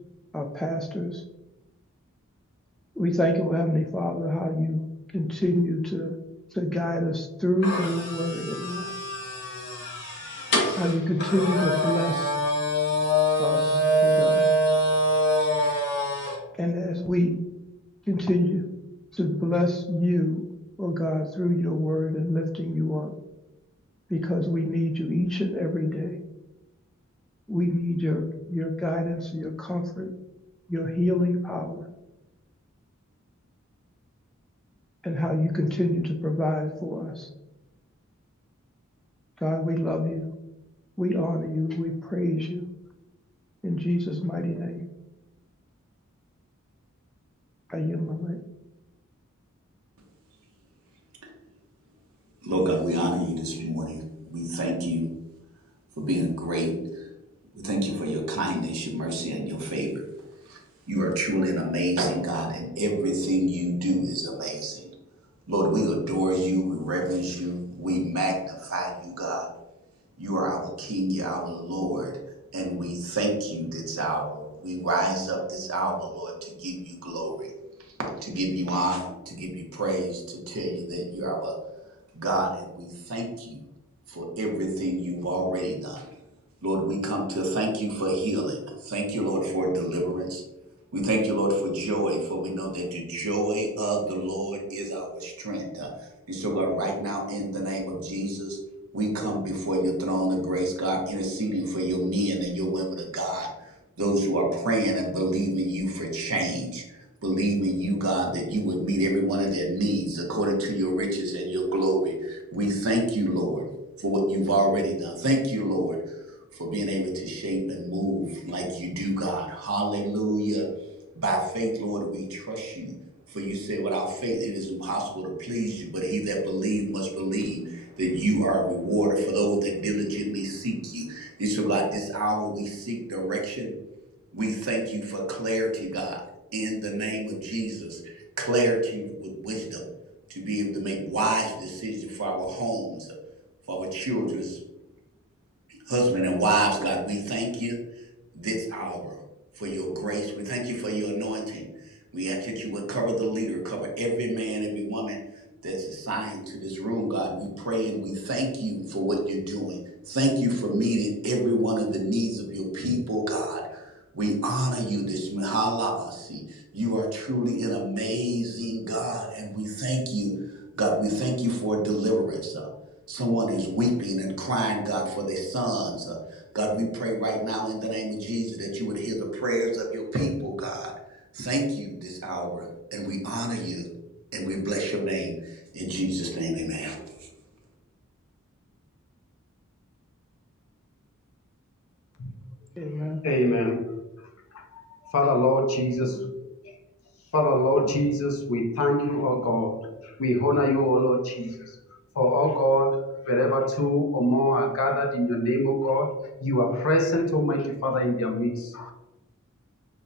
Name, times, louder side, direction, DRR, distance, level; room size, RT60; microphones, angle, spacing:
voice 1, 0.3-1.2 3.0-4.8 5.1-6.2 6.5-8.9 10.7-12.4 13.4-14.5 16.6-17.4 18.1-18.7 19.1-20.4 20.8-23.1 24.1-26.2 27.5-30.1 30.7-31.8 35.0-37.3 39.4-40.3 41.0-42.6 43.6-44.8 47.7-48.4 192.8-193.3, left 1 dB, ahead, 3 dB, 0.3 m, -26 dB
sound 1, 7.6-16.4, equal, 55° left, 1.0 m, -25 dB
voice 2, 52.4-55.1 56.0-57.1 57.5-60.1 60.5-60.6 60.9-64.9 65.5-69.5 70.2-72.2 72.5-77.5 78.2-81.6 82.1-83.6 84.1-86.1 86.6-90.4 90.9-95.9 96.3-98.6 98.9-113.7 114.0-116.2 116.5-120.7 121.1-123.0 123.3-133.7 134.3-136.2 136.5-139.9 140.3-143.1 143.7-144.6 145.9-147.8 148.3-149.2 149.6-155.2 155.6-159.8 160.1-172.7 173.1-183.8 184.3-187.1, right 1 dB, 85° right, 0 dB, 0.9 m, -28 dB
voice 3, 193.2-193.8 194.7-194.8 195.1-196.3 197.3-199.7 200.2-201.5 202.2-203.0 203.3-206.1 206.4-208.9, left 1 dB, 75° left, 4 dB, 0.6 m, -23 dB
6.1 x 2.2 x 2.6 m, 0.98 s
head